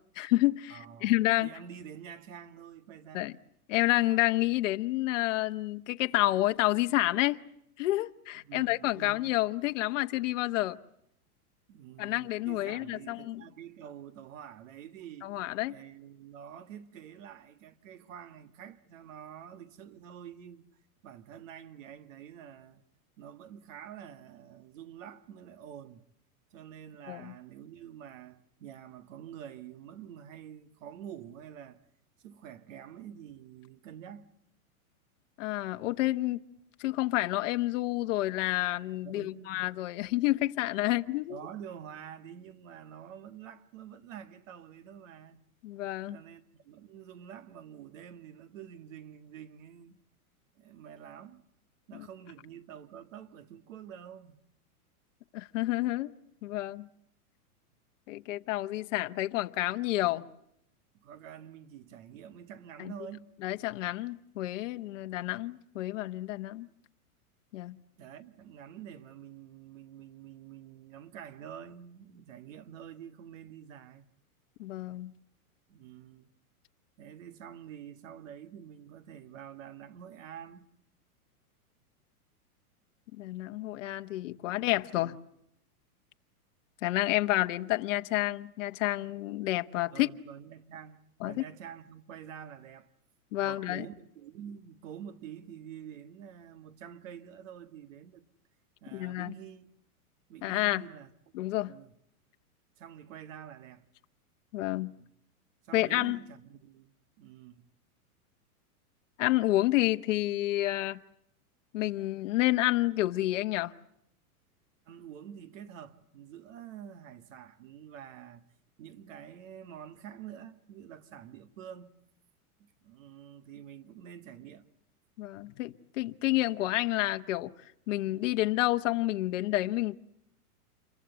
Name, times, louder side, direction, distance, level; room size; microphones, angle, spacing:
voice 1, 0.2-1.5 3.1-3.3 3.7-7.4 7.8-10.8 12.0-13.4 15.2-15.7 27.1-27.3 35.4-36.4 36.8-41.3 45.6-46.2 51.9-52.1 55.3-56.1 56.4-56.9 58.1-60.2 62.8-62.9 63.4-66.7 67.5-67.8 74.6-75.1 83.1-85.1 86.8-90.1 91.2-91.4 93.3-93.9 98.9-99.3 100.4-100.8 101.3-101.7 104.5-104.9 105.7-106.2 109.2-111.0 111.7-113.7 125.2-127.5 127.9-129.9, left 17 dB, 55° left, 1.0 m, -29 dB
voice 2, 0.7-1.2 1.4-3.3 8.3-9.2 11.7-15.3 15.7-20.7 21.0-22.8 23.2-26.0 26.5-31.8 32.2-34.3 39.0-39.7 41.3-45.4 46.1-50.0 50.5-51.5 51.9-54.4 60.9-63.3 65.1-65.4 68.0-74.1 75.7-76.3 77.0-80.7 84.9-85.2 89.9-92.9 93.4-98.2 98.8-99.7 100.3-101.3 101.6-101.9 102.8-103.9 104.9-105.1 105.6-107.7 114.8-118.4 118.8-121.9 122.6-124.7, right 9 dB, 55° right, 1.6 m, -47 dB
27.5 x 23.0 x 8.1 m
supercardioid pair, 150°, 45 cm